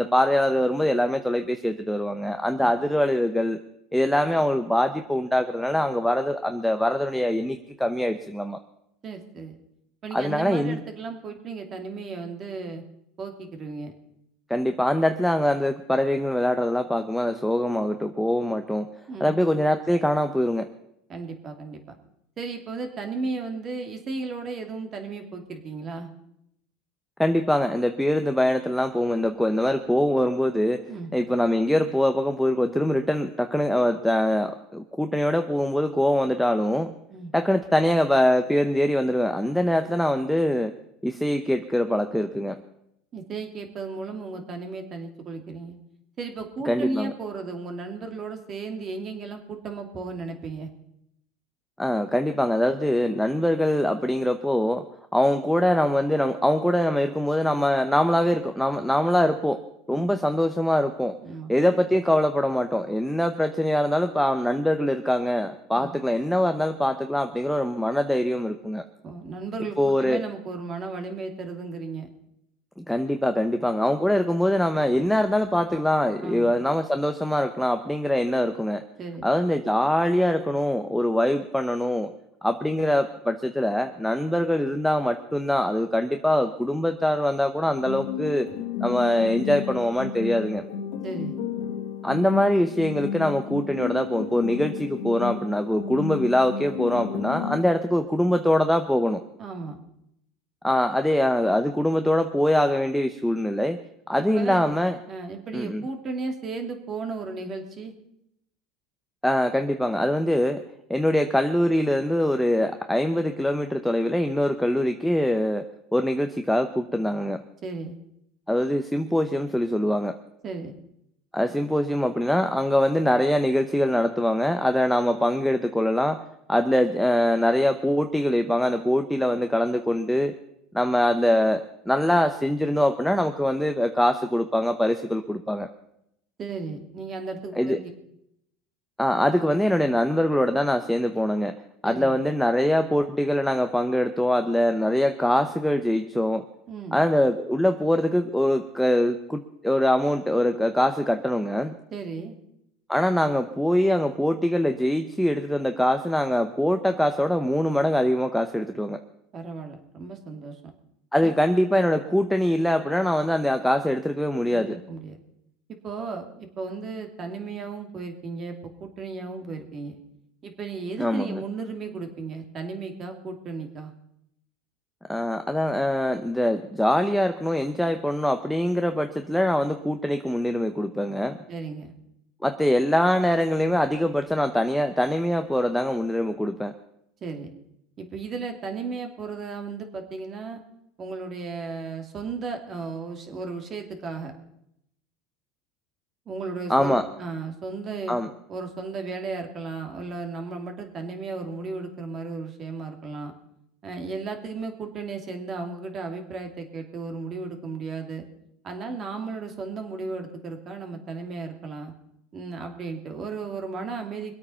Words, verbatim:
பார்வையாளர்கள் வரும்போது எல்லாருமே தொலைபேசி எடுத்துட்டு வருவாங்க. அந்த அதிர்வலைவுகள் இது எல்லாமே அவங்களுக்கு பாதிப்ப உண்டாக்குறதுனால, அங்க வரது அந்த வரதனுடைய எண்ணிக்கை கம்மியாயிடுச்சுங்களாமா. சரி, சரி. இப்ப நீங்க அந்த அதனால மாரி இந் இடத்துக்குலாம் போயிட்டு நீங்க தனிமைய வந்து போக்கிக்கிருவீங்க. கண்டிப்பா. அந்த இடத்துல அங்க அந்த பறவைகள் விளையாடுறதெல்லாம் பார்க்கும்போது, அந்த சோகமாகட்டும், கோவமாகட்டும், அது ம். அப்படியே கொஞ்ச நேரத்திலேயே காணாம போயிருங்க. கண்டிப்பா, கண்டிப்பா. சரி இப்ப வந்து தனிமைய வந்து இசைகளோட எதுவும் தனிமைய போக்கியிருக்கீங்களா? கண்டிப்பாங்க. இந்த பேருந்து பயணத்துலலாம் போம்போது, இந்த கோ இந்த மாரி கோவம் வரும்போது, ம். இப்ப நம்ம எங்கேயோ ஒரு போ பக்கம் போயிருக்கோம். திரும்ப ரிட்டர்ன் டக்குனு அ த கூட்டணியோட போகும்போது கோவம் வந்துட்டாலும், ம். டக்குனு தனியா ப பேருந்து ஏறி வந்துருவேன். அந்த நேரத்துல நான் வந்து இசை கேட்கிற பழக்கம் இருக்குங்க. இசைய கேட்பதன் மூலம் உங்க தனிமைய தணித்துக் கொள்கிறீங்க. சரி இப்ப கூட்டணியா கண்டிப்பாங்க. போறது, உங்க நண்பர்களோட சேர்ந்து எங்கெங்கெல்லாம் கூட்டமா போக நெனைப்பீங்க? ஆ கண்டிப்பாங்க. அதாவது நண்பர்கள் அப்படிங்கிறப்போ, அவங்க கூட நம்ம வந்து நம் அவங்க கூட நம்ம இருக்கும்போது நம்ம நாமளாவே இருக்கோம். நாம நாமளா இருப்போம். ரொம்ப சந்தோஷமா இருப்போம். ஆமா. எத பத்தியும் கவலைப்பட மாட்டோம். என்ன பிரச்சனையா இருந்தாலும் ப நண்பர்கள் இருக்காங்க. ம். பார்த்துக்கலாம். என்னவா இருந்தாலும் பார்த்துக்கலாம் அப்படிங்கிற ஒரு மனதைரியம் இருக்குங்க. ஓ! நண்பர்கள் இப்போ ஒரு கூட்டமே நமக்கு ஒரு மன வலிமைய தருதுங்கிறீங்க. கண்டிப்பா, கண்டிப்பாங்க. அவங்க கூட இருக்கும்போது நம்ம என்ன இருந்தாலும் பார்த்துக்கலாம். ஆ. இ நாம சந்தோஷமா இருக்கலாம் அப்படிங்கிற எண்ணம் இருக்குங்க. சரி. அதாவது இந்த ஜாலியா இருக்கணும், ஒரு வைப் பண்ணணும் அப்படிங்கிற பட்சத்துல நண்பர்கள் இருந்தா மட்டும் தான். அது கண்டிப்பா குடும்பத்தார் வந்தா கூட அந்த அளவுக்கு நம்ம என்ஜாய் பண்ணுவோமான்னு தெரியாதுங்க. சரி. அந்த மாரி விஷயங்களுக்கு நம்ம கூட்டணியோட தான் போவோம். இப்போ ஒரு நிகழ்ச்சிக்கு போறோம் அப்படின்னா, இப்போ ஒரு குடும்ப விழாவுக்கே போறோம் அப்படின்னா, அந்த இடத்துக்கு ஒரு குடும்பத்தோட தான் போகணும். ஆமா. ஆ அதே அ அது குடும்பத்தோட போய் ஆக வேண்டிய சூழ்நிலை. அது இப்ப இல்லாம அ இப்ப நீங்க ம், ம். கூட்டணியா சேர்ந்து போன ஒரு நிகழ்ச்சி? ஆ கண்டிப்பாங்க. அது வந்து என்னுடைய கல்லூரியிலிருந்து ஒரு ஐம்பது கிலோமீட்டர் தொலைவில இன்னொரு கல்லூரிக்கு ஒரு நிகழ்ச்சிக்காக கூப்ட்டுருந்தாங்கங்க. சரி, அதாவது சிம்போசியம்ன்னு சொல்லி சொல்லுவாங்க. சரி. அது சிம்போசியம் அப்டின்னா, அங்க வந்து நெறைய நிகழ்ச்சிகள் நடத்துவாங்க. அதுல நாம பங்கெடுத்துக் கொள்ளலாம். அதுல அ நெறைய போட்டிகள் வைப்பாங்க. அந்த போட்டியில வந்து கலந்து கொண்டு, நம்ம அந்த நல்லா செஞ்சிருந்தோம் அப்டின்னா, நமக்கு வந்து காசு குடுப்பாங்க, பரிசுகள் குடுப்பாங்க. சரி. நீங்க அந்த இடத்துக்கு இது போயிருக்கீங்க. ஆ அதுக்கு வந்து என்னுடைய நண்பர்களோட தான் நான் சேர்ந்து போனேங்க. அதுல சரி. வந்து நெறைய போட்டிகள்ல நாங்க பங்கெடுத்தோம். அதுல நெறைய காசுகள் ஜெயிச்சோம். ம். ஆனா, அந்த உள்ள போறதுக்கு ஒரு க குட் ஒரு அமௌண்ட் ஒரு க காசு கட்டணுங்க. சரி. ஆனா, நாங்க போயி அங்க போட்டிகள்ல ஜெயிச்சு எடுத்துட்டு வந்த காசு, நாங்க போட்ட காசோட மூணு மடங்கு அதிகமா காசு எடுத்துட்டோங்க. பரவால்ல. ரொம்ப சந்தோஷம். அது இப் கண்டிப்பா என்னோட கூட்டணி இல்ல அப்டின்னா, நான் வந்து அந்த காச எடுத்திருக்கவே முடியாது. எடுத்திருக்க முடியாது. இப்போ இப்போ வந்து தனிமையாவும் போயிருக்கீங்க. இப்போ கூட்டணியாவும் போயிருக்கீங்க. இப்ப நீங்க எதுக்கு நீங்க ஆமாங்க. முன்னுரிமை குடுப்பீங்க? தனிமைக்கா? கூட்டணிக்கா? அ அதான் அ இந்த ஜாலியா இருக்கணும், என்ஜாய் பண்ணணும் அப்படிங்கிற பட்சத்துல நான் வந்து கூட்டணிக்கு முன்னுரிமை குடுப்பேங்க. சரிங்க. மத்த எல்லா நேரங்கள்லயுமே அதிகபட்சம் நான் தனியா தனிமையா போறதுதாங்க முன்னுரிமை குடுப்பேன். சரி. இப்ப இதுல தனிமையா போறது வந்து பார்த்தீங்கன்னா, உங்களுடைய சொந்த அ விஷ ஒரு விஷயத்துக்காக. உங்களுடைய சொந் ஆமா, ஆ சொந்த ஆம். ஒரு சொந்த வேலையா இருக்கலாம். இல்ல நம்ம மட்டும் தனிமையா ஒரு முடிவு எடுக்கிற மாரி ஒரு விஷயமா இருக்கலாம். அ எல்லாத்துக்குமே கூட்டணியா சேர்ந்து அவங்ககிட்ட அபிப்பிராயத்த கேட்டு ஒரு முடிவு எடுக்க முடியாது. அதனால நாமளோட சொந்த முடிவு எடுத்துக்கிறதுக்காக நம்ம தனிமையா இருக்கலாம். ம் அப்படின்ட்டு. ஒரு ஒரு மன அமைதி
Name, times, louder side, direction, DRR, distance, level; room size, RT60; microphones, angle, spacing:
voice 1, 0.0-3.6 3.9-8.6 10.1-10.8 14.5-18.9 19.2-20.7 27.2-30.8 31.1-36.9 37.3-40.7 41.0-42.6 46.7-47.1 51.8-54.8 55.1-59.6 59.9-61.2 61.5-68.8 69.8-70.2 72.8-78.8 79.2-82.1 82.4-88.5 88.8-90.6 92.0-99.2 100.6-103.8 104.1-105.0 105.5-105.8 109.2-110.6 110.9-115.7 115.9-117.4 118.5-120.2 121.3-126.2 126.5-130.3 130.7-135.7 137.6-137.8 139.0-141.6 141.8-146.4 146.9-151.7 152.9-159.0 161.1-164.7 171.0-171.4 175.1-181.4 182.4-186.7 196.7-197.0 198.1-198.3, left 1 dB, ahead, 6 dB, 0.8 m, -23 dB
voice 2, 9.0-9.6 10.0-12.8 13.2-13.9 19.1-19.4 21.1-22.0 22.4-26.1 30.9-31.1 37.1-37.3 43.1-45.8 46.2-50.7 59.9-60.1 61.2-61.5 65.7-66.0 69.0-72.1 76.2-76.5 79.0-79.3 91.0-91.4 99.4-99.8 104.3-104.7 105.1-107.9 117.6-118.0 120.4-120.7 136.4-137.9 141.8-142.2 146.7-147.0 151.9-152.4 159.3-160.7 161.2-161.3 164.5-165.2 165.8-170.0 170.4-173.9 181.5-181.9 187.2-187.5 188.0-190.6 191.0-194.3 196.3-198.2 198.5-203.3 203.8-208.2 208.6-211.9 212.3-214.3, right 4 dB, 35° right, 5 dB, 2.7 m, -35 dB
sound 1, 87.7-97.7, left 8 dB, 75° left, 2.1 m, -32 dB
23.0 x 8.6 x 5.7 m, 0.77 s
supercardioid pair, 120°, 0 cm